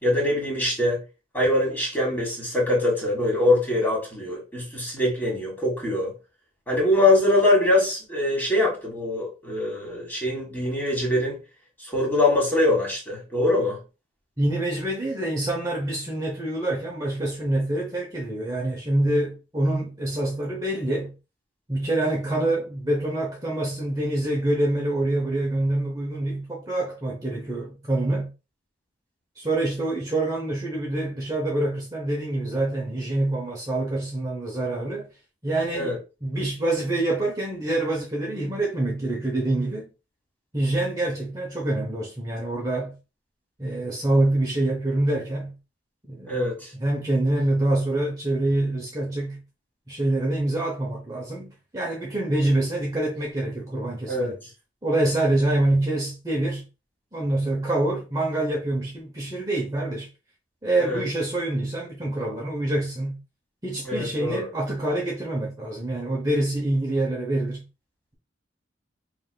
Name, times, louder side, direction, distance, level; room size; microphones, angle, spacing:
voice 1, 0.0-1.0 1.3-6.1 6.7-11.4 11.9-13.8 35.7-35.9 46.3-46.5 54.1-54.3 60.8-61.0 63.8-64.4, left 1 dB, 10° left, 1.6 m, -23 dB
voice 2, 14.4-21.1 21.7-28.3 29.4-35.1 35.4-39.8 40.5-43.0 43.6-45.5 46.1-46.4 46.7-49.4 49.9-54.4 54.8-56.6 57.1-60.1 60.6-63.2 63.6-67.6, right 1 dB, 20° right, 0.7 m, -26 dB
5.3 x 3.2 x 2.2 m
head